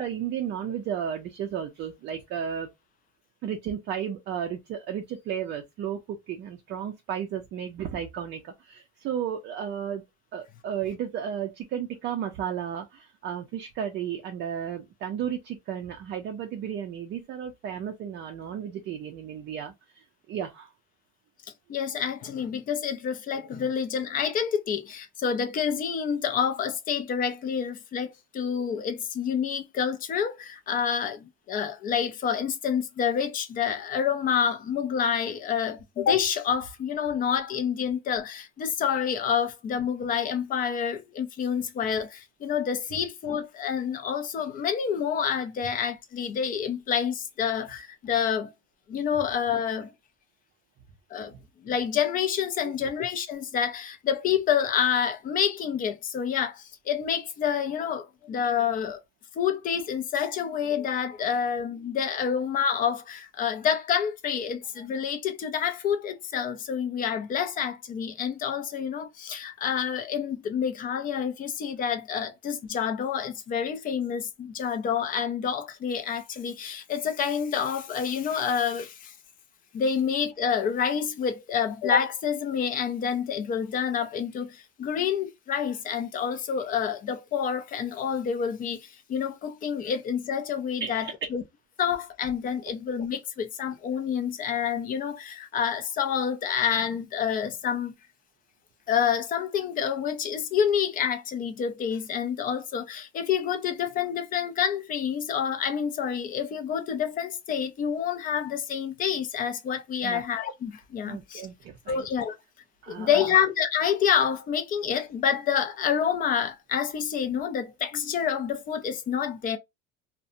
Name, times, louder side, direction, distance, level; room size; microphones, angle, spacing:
voice 1, 0.0-2.7 3.4-10.0 10.3-20.7 51.3-51.4 90.8-91.1 110.0-110.2 111.0-112.0 112.8-113.3, right 9 dB, 40° right, 0.4 m, -33 dB
voice 2, 21.7-48.5 48.9-49.9 51.1-51.4 51.6-59.0 59.4-79.1 79.7-91.4 91.8-97.9 98.9-111.5 111.9-112.4 112.9-119.6, left 7 dB, 30° left, 0.4 m, -28 dB
2.6 x 2.1 x 2.4 m
cardioid pair, 145°, 29 cm